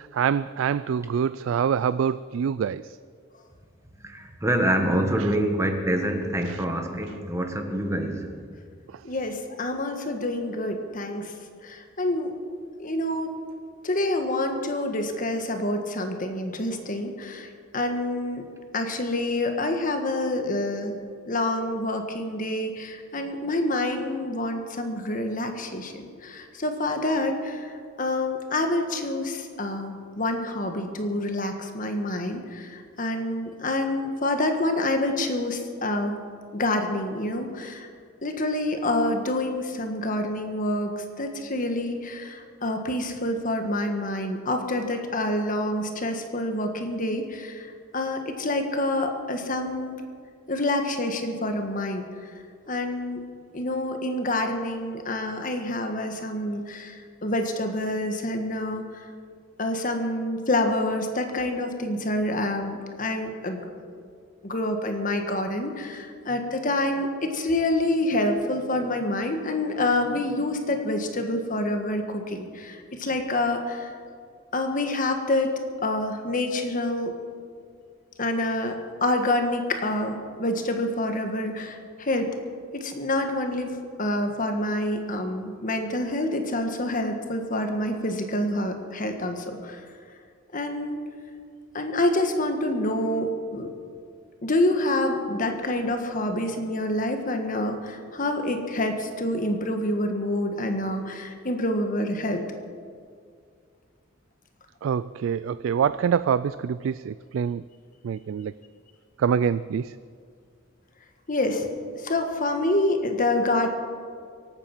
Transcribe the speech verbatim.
I'm I'm too good. So how, how about you guys? Well, I'm also doing quite pleasant. Thanks for asking. What's up, you guys? Yes, I'm also doing good, thanks. And you know, today I want to discuss about something interesting. And actually, I have a, uh long working day, and my mind wants some relaxation. So for that, um, I will choose uh, one hobby to relax my mind, and and for that one, I will choose uh, gardening. You know, literally uh, doing some gardening works, that's really uh, peaceful for my mind after that uh, long stressful working day. Uh, it's like uh, some relaxation for a mind. And you know, in gardening uh, I have uh, some vegetables and uh, uh, some flowers, that kind of things are um, I uh, grew up in my garden. At the time, it's really helpful for my mind, and uh, we use that vegetable for our cooking. It's like uh, uh, we have that uh, natural and uh, organic uh, vegetable for our health. It's not only f- uh, for my um, mental health; it's also helpful for my physical uh, health also. And and I just want to know, do you have that kind of hobbies in your life, and uh, how it helps to improve your mood and uh, improve your health? Okay, okay. What kind of hobbies could you please explain me again? Like, come again, please. Yes. So for me, the God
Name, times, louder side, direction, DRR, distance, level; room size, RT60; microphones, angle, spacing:
voice 1, 0.0-2.8 104.8-107.6 108.0-108.5 109.2-109.9, right 7 dB, 80° right, 16 dB, 0.3 m, -25 dB
voice 2, 4.0-8.3 111.5-111.7, right 1 dB, 15° right, 5 dB, 1.4 m, -25 dB
voice 3, 9.0-11.3 11.6-12.3 12.8-13.4 13.8-18.4 18.7-21.0 21.3-36.2 36.5-37.9 38.2-50.0 50.5-52.0 52.7-53.2 53.5-59.1 59.6-63.6 64.4-73.9 74.5-77.1 78.2-82.3 82.7-89.8 90.5-91.0 91.7-93.7 94.4-102.4 111.3-111.7 112.0-113.7, left 1 dB, 45° left, 5 dB, 1.5 m, -27 dB
24.5 x 8.9 x 6.0 m, 2.2 s
head